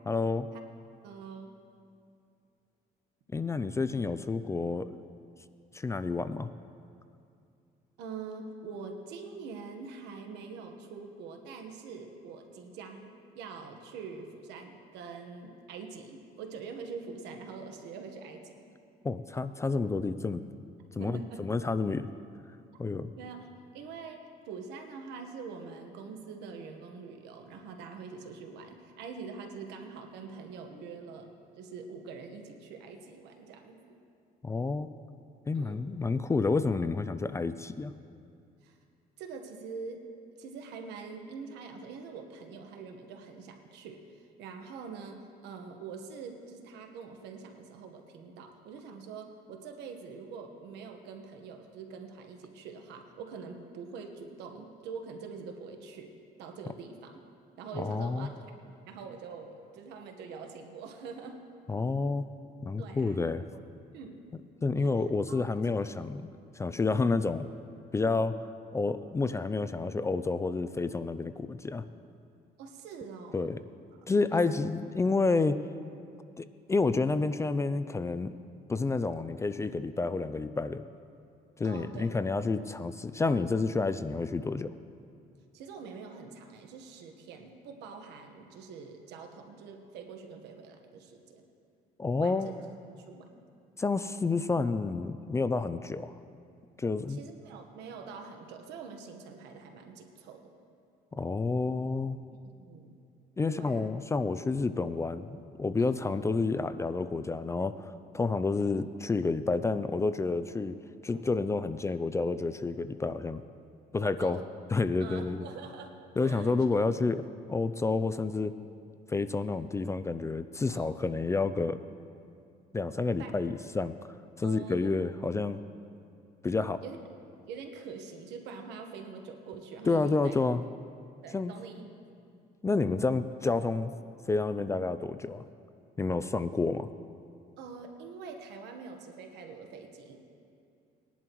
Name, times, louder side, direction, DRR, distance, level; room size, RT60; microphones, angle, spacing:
voice 1, 0.1-0.5 3.3-5.0 5.7-6.5 19.0-20.4 20.9-22.1 22.8-23.1 34.4-34.9 35.5-37.9 57.7-58.3 61.7-62.3 62.6-63.4 64.6-66.2 66.6-67.5 67.9-68.3 68.7-71.8 73.3-73.6 74.1-75.6 76.4-78.3 78.7-80.8 81.6-84.7 92.0-92.5 93.8-96.1 96.8-97.2 101.1-102.2 103.4-107.7 108.1-110.8 111.0-113.4 113.9-114.4 114.7-115.4 116.2-117.2 117.5-118.6 119.1-121.8 122.7-124.0 124.4-125.6 126.4-126.8 129.8-130.6 131.3-131.5 132.6-133.9 134.3-135.4 136.0-136.9, left 3 dB, 15° left, 12 dB, 0.3 m, -29 dB
voice 2, 1.0-1.5 8.0-18.6 21.0-21.4 23.2-31.3 31.6-34.0 35.5-35.8 38.6-38.8 39.2-40.0 40.4-56.1 56.4-57.2 57.6-61.4 62.8-63.2 63.9-64.3 64.8-65.4 72.6-73.5 74.3-74.6 81.6-82.1 85.5-91.5 92.2-92.5 93.0-93.3 97.1-100.5 102.4-102.9 103.5-103.9 105.8-106.0 114.0-114.5 115.0-116.0 116.2-117.0 120.7-120.9 123.2-123.3 124.4-124.9 125.5-125.6 126.8-127.0 127.5-130.4 131.2-131.9 137.6-140.2, right 5 dB, 85° right, 5 dB, 1.3 m, -44 dB
19.5 x 11.0 x 3.1 m, 2.5 s
cardioid pair, 110°, 17 cm